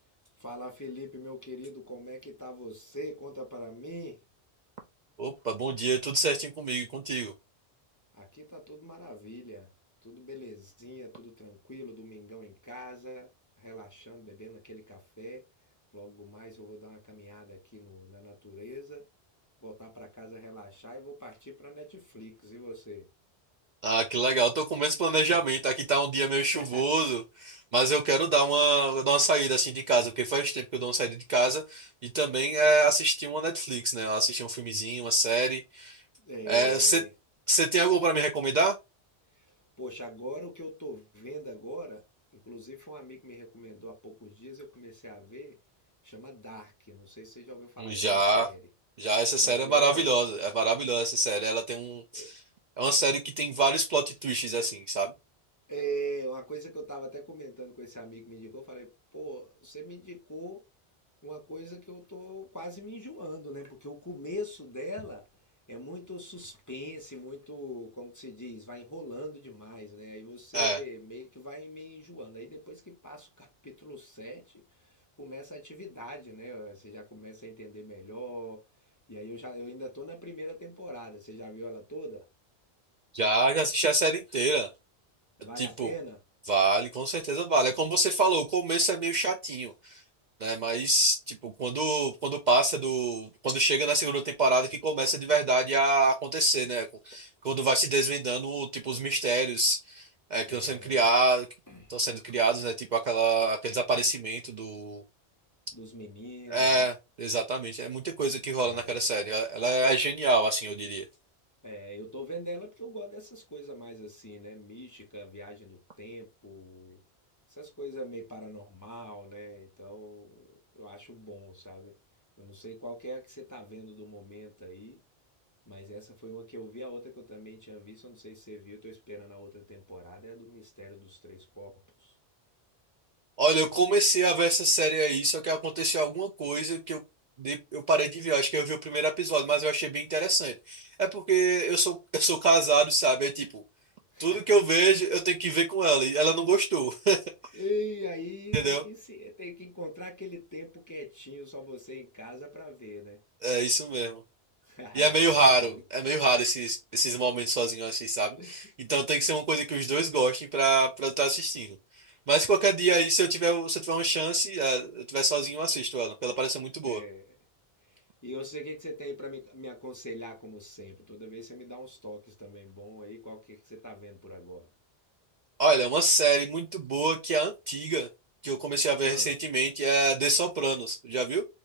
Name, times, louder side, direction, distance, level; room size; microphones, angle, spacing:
voice 1, 0.4-4.2 8.1-9.7 10.0-13.3 13.6-15.5 15.9-19.0 19.6-23.1 25.3-25.4 26.5-26.9 36.2-37.1 39.4-42.0 42.3-45.6 46.0-48.6 49.4-50.1 52.2-52.3 55.7-60.6 61.2-65.3 65.7-78.6 79.1-82.3 85.4-86.2 100.5-101.0 101.7-101.9 105.7-106.9 108.6-109.0 111.6-117.0 117.5-121.9 122.4-125.0 125.7-131.7 132.0-132.1 144.1-144.6 147.5-153.2 154.6-155.8 158.4-158.6 166.8-167.4 167.9-174.7 179.0-179.3, equal, 20° left, 0.8 m, -42 dB
voice 2, 5.2-7.3 23.8-36.0 36.5-37.0 37.5-38.7 47.8-48.5 49.0-52.3 52.8-55.1 70.5-70.8 83.1-84.7 85.6-85.9 86.5-90.0 90.4-101.5 101.9-105.0 106.5-106.9 107.2-111.0 133.4-137.0 137.4-143.6 144.2-147.2 148.5-148.8 153.4-154.2 154.9-158.6 158.9-161.8 162.3-167.0 175.6-178.1 178.4-181.4, right 3 dB, 55° right, 0.6 m, -26 dB
3.8 x 2.7 x 3.1 m
omnidirectional pair, 1.1 m